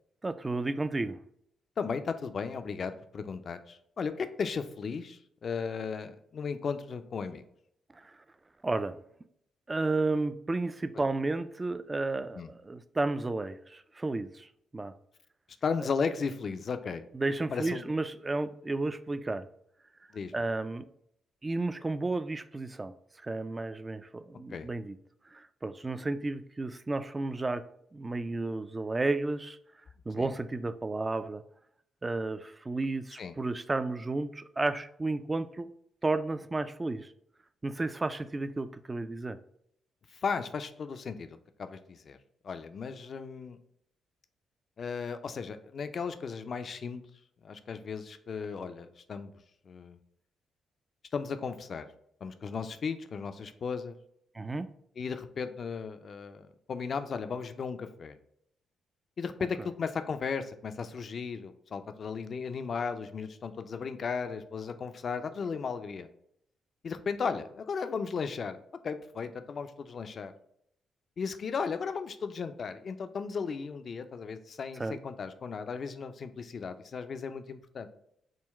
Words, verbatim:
Está tudo e contigo? Também está tudo bem, obrigado por perguntares. Olha, o que é que te deixa feliz, eh, num encontro com amigos? Ora, hum, principalmente, Hum. ah, estarmos alegres, felizes, vá. Estarmos alegres e felizes, ok. Deixa-me Parece feliz, um mas é um eu vou explicar. diz-me. Hum, irmos com boa disposição, se calhar é mais bem, fa- Ok, bem dito. Pronto, no sentido que se nós formos já meio alegres, no bom sim, sentido da palavra, ah, felizes sim. por estarmos juntos, acho que o encontro torna-se mais feliz. Não sei se faz sentido aquilo que acabei de dizer. Faz, faz todo o sentido o que acabas de dizer. Olha, mas, hum, eh, ou seja, naquelas coisas mais simples, acho que às vezes que, olha, estamos, eh, estamos a conversar, estamos com os nossos filhos, com as nossas esposas, Uhum. e de repente eh, eh, combinamos, olha, vamos beber um café. E de repente Ok. aquilo começa a conversa, começa a surgir, o pessoal está todo ali animado, os miúdos estão todos a brincar, as esposas a conversar, está tudo ali uma alegria. E de repente, olha, agora vamos lanchar. Ok, perfeito, então vamos todos lanchar. E a seguir, olha, agora vamos todos jantar. Então estamos ali um dia, estás a ver, sem, sem Certo. contares com nada, às vezes na simplicidade, isso às vezes é muito importante.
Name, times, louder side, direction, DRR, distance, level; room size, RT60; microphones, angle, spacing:
voice 1, 0.2-1.2 8.0-8.1 8.6-9.0 9.7-14.5 14.7-14.9 17.1-19.5 20.3-20.9 21.4-22.9 23.2-25.0 25.3-27.6 27.9-29.6 30.1-31.4 32.0-35.7 36.0-37.1 37.6-39.4 54.3-54.7 74.8-75.0, right 2 dB, 30° right, 12 dB, 0.3 m, -32 dB
voice 2, 1.8-7.4 12.3-12.5 15.6-17.1 17.5-17.9 20.1-20.3 24.5-24.7 30.2-30.3 33.2-33.3 40.2-41.3 41.6-42.2 42.4-43.6 44.8-47.0 47.4-49.3 49.7-50.0 51.1-51.9 52.2-54.0 55.0-58.2 59.2-66.1 66.8-68.6 68.8-70.3 71.2-77.9, left 5 dB, 55° left, 9 dB, 0.4 m, -35 dB
3.8 x 2.2 x 4.2 m, 0.72 s
hypercardioid pair, 45°, 0 cm